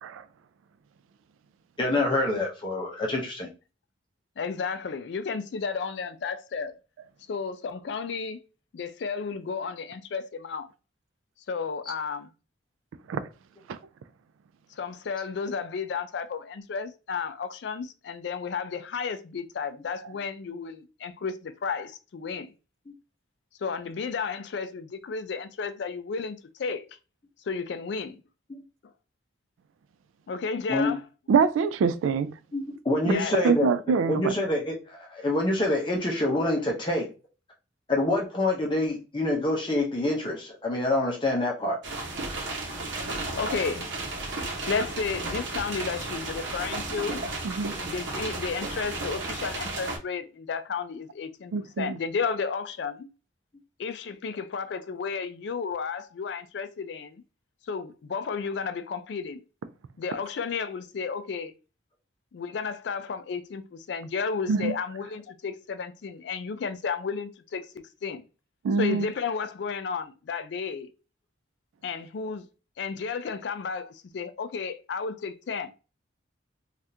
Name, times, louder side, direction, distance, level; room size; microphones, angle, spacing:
voice 1, 1.8-3.5 28.5-28.6 30.7-30.9 32.5-33.7 34.1-37.1 37.9-41.8, left 2 dB, 25° left, 0.6 m, -26 dB
voice 2, 4.4-6.7 7.3-8.4 8.7-10.7 11.5-12.3 14.8-22.5 23.6-26.8 27.5-28.2 30.3-31.0 33.0-33.4 43.3-43.9 44.7-47.2 47.8-53.1 53.8-57.2 57.7-59.4 60.0-61.5 62.3-67.7 68.0-68.2 68.8-70.9 71.8-72.4 72.8-75.7, left 5 dB, 60° left, 0.3 m, -32 dB
voice 3, 31.3-32.3 33.4-34.3 47.4-47.7 51.5-52.0 64.5-64.7 68.6-69.1, right 5 dB, 85° right, 0.3 m, -24 dB
sound 1, 41.8-50.0, right 2 dB, 65° right, 0.9 m, -33 dB
3.4 x 2.4 x 2.7 m
head